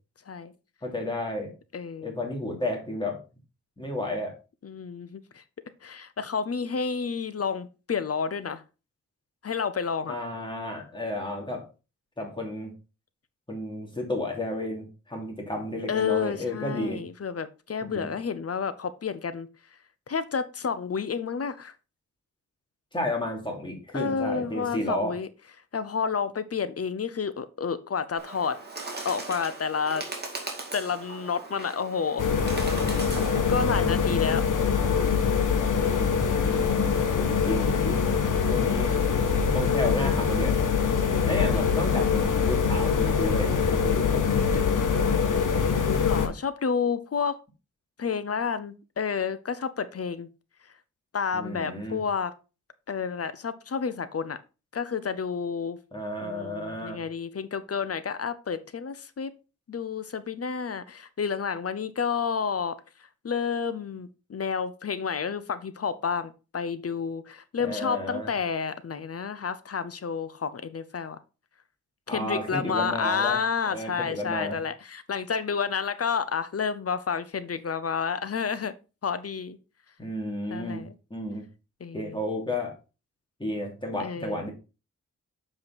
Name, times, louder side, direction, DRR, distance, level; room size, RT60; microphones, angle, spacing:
voice 1, 0.8-1.5 2.0-3.2 3.8-4.3 10.1-11.6 12.2-12.7 13.5-17.0 17.8-18.1 22.9-25.1 33.7-34.3 35.8-36.6 37.2-38.1 38.5-39.0 39.5-40.6 41.2-44.2 51.3-52.0 55.9-57.0 67.6-68.3 72.1-73.4 73.7-74.6 80.0-80.8 81.1-81.4 81.9-82.7 83.4-84.5, left 1 dB, 15° left, 0 dB, 2.9 m, -32 dB
voice 2, 1.7-2.1 4.6-5.4 5.8-8.6 9.4-10.2 15.9-19.5 20.1-21.7 23.9-25.3 25.7-28.6 29.0-30.0 30.7-32.3 33.5-35.1 36.4-36.6 37.7-38.0 41.0-41.7 44.5-47.4 48.0-50.3 51.1-52.3 52.9-54.4 54.7-55.8 56.2-59.3 59.7-62.8 63.2-71.2 72.1-78.7 79.0-79.6 80.5-80.9 81.8-82.2 84.0-84.4, left 6 dB, 45° left, 13 dB, 0.8 m, -30 dB
Bird, 28.2-33.8, right 3 dB, 30° right, 2.2 m, -38 dB
sound 1, 32.2-46.3, left 6 dB, 70° left, 1.2 m, -24 dB
7.2 x 5.0 x 4.2 m, 0.31 s
wide cardioid pair, 100°, 32 cm